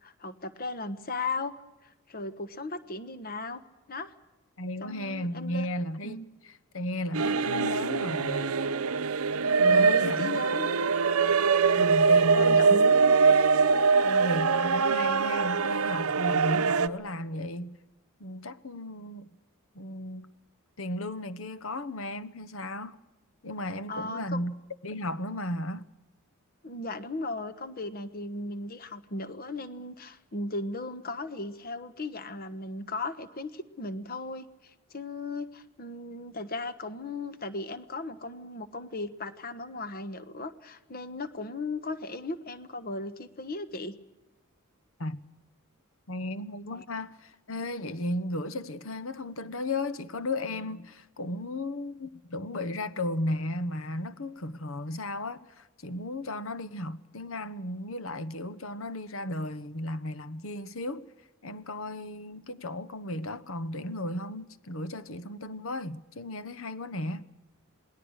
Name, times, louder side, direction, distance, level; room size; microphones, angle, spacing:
voice 1, 0.0-3.6 3.9-4.1 4.8-5.7 6.0-6.3 9.7-10.9 12.3-12.9 23.9-24.4 26.6-44.0 46.7-46.8, left 2 dB, 45° left, 1.2 m, -37 dB
voice 2, 4.6-8.6 9.6-10.4 11.8-13.2 14.0-17.8 18.2-19.3 19.7-20.3 20.8-23.0 23.4-24.5 24.8-25.8 45.0-45.2 46.1-61.1 61.4-67.2, left 1 dB, 65° left, 1.1 m, -35 dB
sound 1, 7.1-16.9, right 5 dB, 85° right, 0.8 m, -23 dB
27.5 x 20.0 x 6.6 m
head